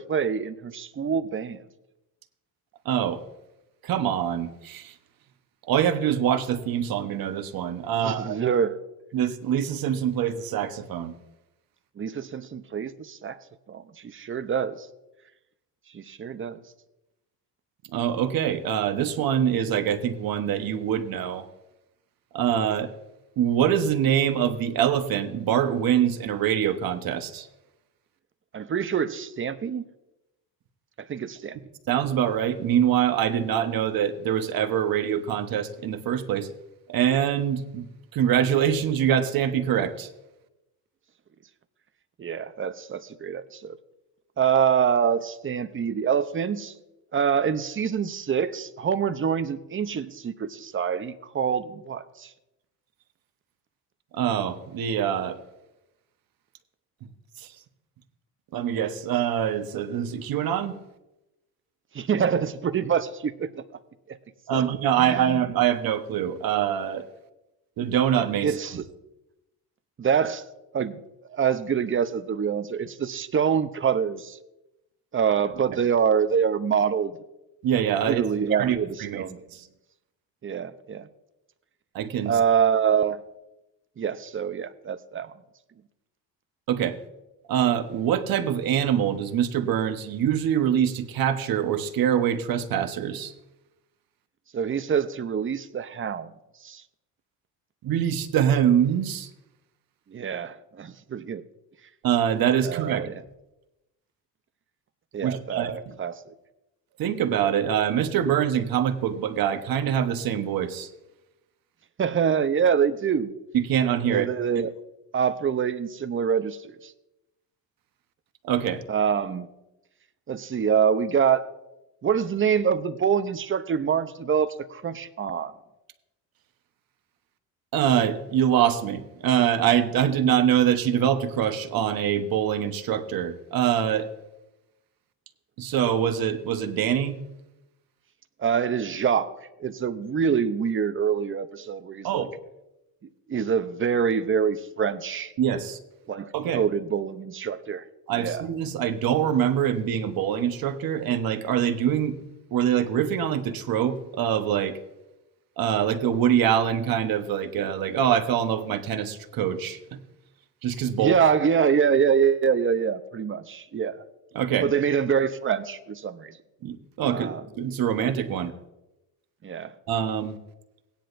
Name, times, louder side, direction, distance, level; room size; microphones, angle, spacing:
voice 1, 0.0-1.6 8.0-8.8 12.0-13.4 13.7-14.9 15.9-16.6 28.5-29.8 31.1-31.6 42.2-43.8 44.4-46.7 47.1-52.3 61.9-63.5 64.1-64.2 64.5-64.6 65.0-65.4 68.4-68.9 70.0-70.4 70.7-71.0 71.3-74.4 75.1-77.2 78.1-78.9 79.1-79.4 80.4-81.1 82.2-83.2 84.0-85.3 94.5-96.3 96.6-96.8 100.1-101.4 102.6-103.2 105.1-106.2 112.0-113.3 114.1-114.7 115.1-116.9 118.9-119.5 120.3-121.5 122.0-125.5 138.4-139.3 139.6-142.3 143.3-145.3 146.1-147.8 148.1-148.5 161.0-164.0 164.6-166.3 167.1-167.4 169.4-169.7, right 7 dB, 30° right, 0.8 m, -25 dB
voice 2, 2.8-3.2 3.8-4.9 5.7-8.4 9.1-11.1 17.9-21.5 22.3-22.9 23.4-27.5 31.9-36.5 36.9-37.9 38.1-40.1 54.1-55.4 57.4-57.5 58.5-60.7 64.5-67.0 67.8-68.5 77.6-79.2 79.5-79.7 81.9-82.4 86.7-87.0 87.5-93.3 97.8-99.3 102.0-103.1 105.2-106.0 107.0-110.9 113.5-114.3 118.4-118.8 127.7-134.1 135.6-137.2 142.0-142.3 145.4-145.8 146.3-146.6 148.1-152.1 152.5-154.8 155.6-159.8 160.6-161.1 164.3-164.7 166.6-168.5 169.9-170.4, right 9 dB, 60° right, 1.2 m, -24 dB
16.5 x 10.5 x 2.6 m
supercardioid pair, 85°, 40 cm